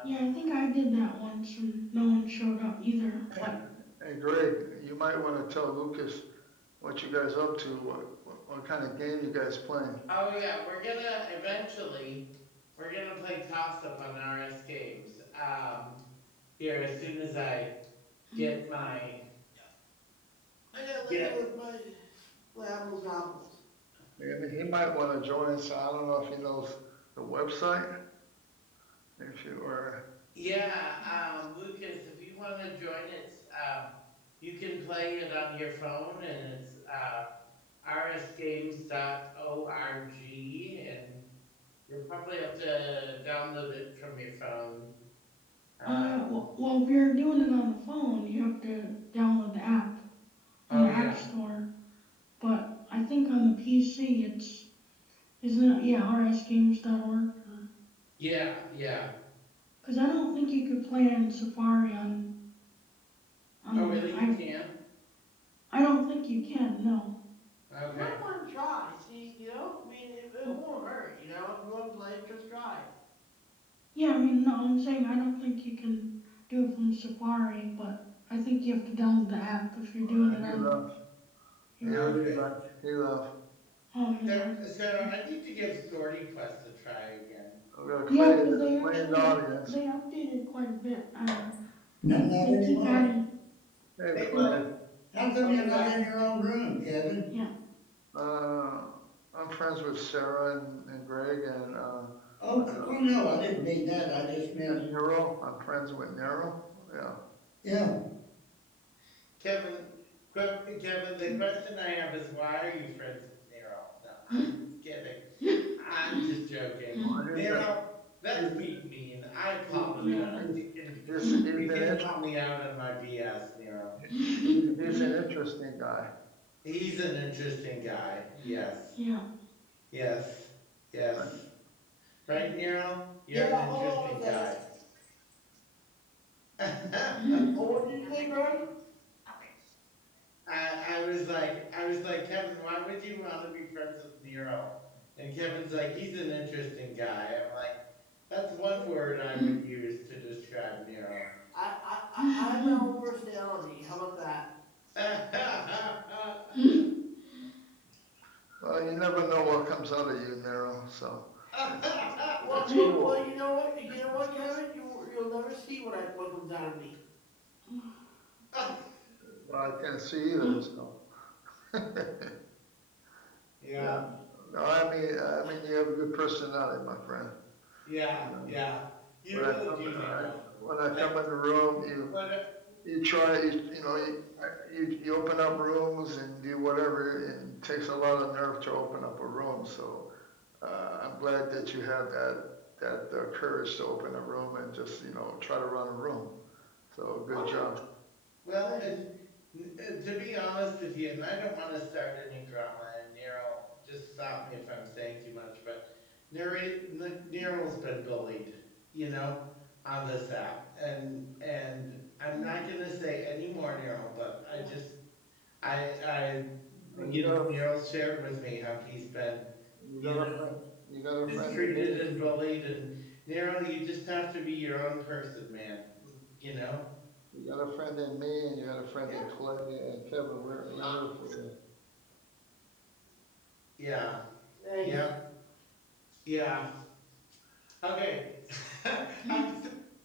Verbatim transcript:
Yeah, I think I did that once and no one showed up either. But Hey Greg, you might wanna tell Lucas what you guys up to, what, what, what kind of game you guys playing. Oh yeah, we're gonna eventually, we're gonna play toss-up on R S Games. Um, here, as soon as I get my... I gotta leave it with my apples apples. Yeah, he might wanna join, so I don't know if he knows the website. If you were... Yeah, um, Lucas, if you wanna join, it's, um, you can play it on your phone, and it's uh, r s games dot org, and you'll probably have to download it from your phone. Uh, uh, well, well, if you're doing it on the phone, you have to download the app in oh, the yeah. App Store. But I think on the P C, it's, isn't it, yeah, r s games dot org? Yeah, yeah. Because I don't think you could play on Safari on... on oh, really? I, you can? I don't think you can, no. Okay. You might want to try, see, you know? I mean, it, it won't hurt, you know? If you want to play it, just try. Yeah, I mean, no, I'm saying I don't think you can do it from Safari, but I think you have to download the app if you're doing it on... He left. He left. He left. Oh, yeah. So, so I need to give Sorty Quest a try again. Yeah, because they, actually, they updated quite a bit. Um, no, not they keep adding. Hey, how come you're not in your own room, Kevin? Yeah. Uh, I'm friends with Sarah and, and Greg and. Uh, oh, uh, oh no, I didn't mean that. I just meant Nero. I'm friends with Nero. Yeah. Yeah. Kevin, Kevin, the question I have is, why are you friends with Nero? No, I'm just kidding. I'm just joking. Nero, that's being mean. I apologize. You can call me out on my B S, Nero. He's an interesting guy. He's an interesting guy. Yes. Yeah. Yes. Yes. Right, Nero? You're yeah, an interesting guy. Oh, what did you say, Greg? I, I was like, I was like, Kevin, why would you want to be friends with Nero? And Kevin's like, he's an interesting guy. I'm like, that's one word I would use to describe Nero. I, I, I, I know personality. How about that? Well, you never know what comes out of you, Nero. So. well, you, well, you know what? You know what, Kevin? You, you'll never see what I what comes out of me. Well, I can't see either. So. yeah. yeah. No, I mean, I mean, you have a good personality, my friend. Yeah, yeah. You when really I come, do. In, I, when I come in the room, you you try, you, you know, you, you you open up rooms and do whatever. And it takes a lot of nerve to open up a room. So uh, I'm glad that you have that that uh, courage to open a room and just you know try to run a room. So good job. Well, and, and to be honest with you, and I don't want to start any drama, and Nero. Just stop me if I'm saying too much, but Nero's been bullied, you know, on this app, and and I'm not gonna say any more, Nero, but I just, I, I, you know, Nero shared with me how he's been, you know, mistreated and bullied, and Nero, you just have to be your own person, man, you know. You got a friend in me, and you got a friend in Clay, and Kevin, we're here for you. Yeah. Thanks. Yeah. Yeah. Okay.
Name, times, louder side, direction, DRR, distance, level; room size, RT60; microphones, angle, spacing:
voice 1, 0.0-3.5 18.3-18.4 45.8-49.9 50.7-51.1 51.3-51.6 52.4-52.6 52.9-54.6 55.4-57.6 59.8-62.3 63.6-64.3 65.7-67.1 70.4-70.5 74.0-76.1 76.5-77.9 78.3-80.7 81.8-82.1 83.9-84.5 88.1-89.3 89.7-91.5 92.1-93.2 94.3-94.4 97.3-97.5 111.3-111.4 114.3-114.5 115.4-115.7 116.0-116.3 116.9-117.2 120.0-120.4 121.2-121.4 124.1-125.1 128.4-128.6 129.0-129.2 137.2-137.6 149.3-149.6 152.2-152.8 156.5-156.9 157.3-157.6 162.7-162.9 167.7-168.0 170.4-170.6 212.4-212.6 221.3-221.7 239.2-239.4, equal, 5° left, -3 dB, 0.4 m, -29 dB
voice 2, 3.3-6.2 6.8-10.0 24.2-26.8 27.2-28.0 29.2-30.0 80.0-80.8 81.9-82.5 82.8-83.3 87.7-88.5 88.8-89.8 94.0-94.6 98.1-98.9 99.3-102.1 102.6-102.9 104.7-107.2 117.0-117.7 118.4-118.7 119.7-120.6 121.1-122.0 124.0-126.1 131.2-131.3 158.2-158.3 158.6-161.8 162.5-163.1 169.2-172.3 173.1-173.3 173.8-174.0 174.4-177.3 177.7-177.9 178.2-178.5 179.3-182.1 182.8-190.3 190.6-192.4 192.8-196.3 197.0-197.8 216.9-217.4 219.8-220.6 220.9-222.0 227.3-231.5, right 3 dB, 70° right, 7 dB, 0.4 m, -33 dB
voice 3, 10.1-12.2 12.8-16.0 16.6-17.7 18.4-19.2 20.7-20.8 21.1-21.3 30.3-33.9 34.4-37.3 37.8-41.2 41.9-44.9 45.8-46.3 50.7-51.2 58.2-59.1 63.7-64.7 67.7-68.2 81.8-82.4 84.3-87.6 94.1-94.6 95.4-95.9 109.0-109.9 110.3-113.2 113.5-114.4 114.8-115.2 115.8-117.0 117.3-117.8 118.2-120.4 120.8-120.9 121.5-123.9 126.6-129.0 129.9-130.5 130.9-131.4 132.3-133.0 133.3-134.5 136.6-137.4 140.5-144.7 145.2-147.8 148.3-151.3 155.0-156.5 161.5-162.7 168.5-169.0 169.6-169.7 173.6-174.0 177.9-178.9 179.2-180.4 180.9-181.1 182.1-182.8 198.4-199.1 199.5-203.6 203.8-205.8 206.3-208.6 208.9-209.4 209.8-214.9 215.6-216.4 216.7-219.4 220.0-220.4 221.2-226.8 233.8-234.2 234.8-235.1 236.3-236.8 237.8-239.7, equal, 55° left, -2 dB, 0.8 m, -36 dB
voice 4, 20.7-22.3 22.5-23.5 67.9-72.9 133.3-134.4 137.4-138.7 139.3-139.4 148.7-148.8 151.5-154.4 162.4-166.9 175.4-175.5 183.9-184.0 191.5-191.7 197.3-197.6 198.6-198.8 214.5-214.7 229.1-229.3 230.7-231.0 234.6-234.9, left 1 dB, 25° left, -4 dB, 0.8 m, -36 dB
voice 5, 92.0-93.0 95.1-97.2 102.4-104.8 107.6-107.9 151.1-151.3 158.5-158.6, left 1 dB, 90° left, -6 dB, 1.2 m, -29 dB
2.7 x 2.7 x 2.4 m, 0.76 s
head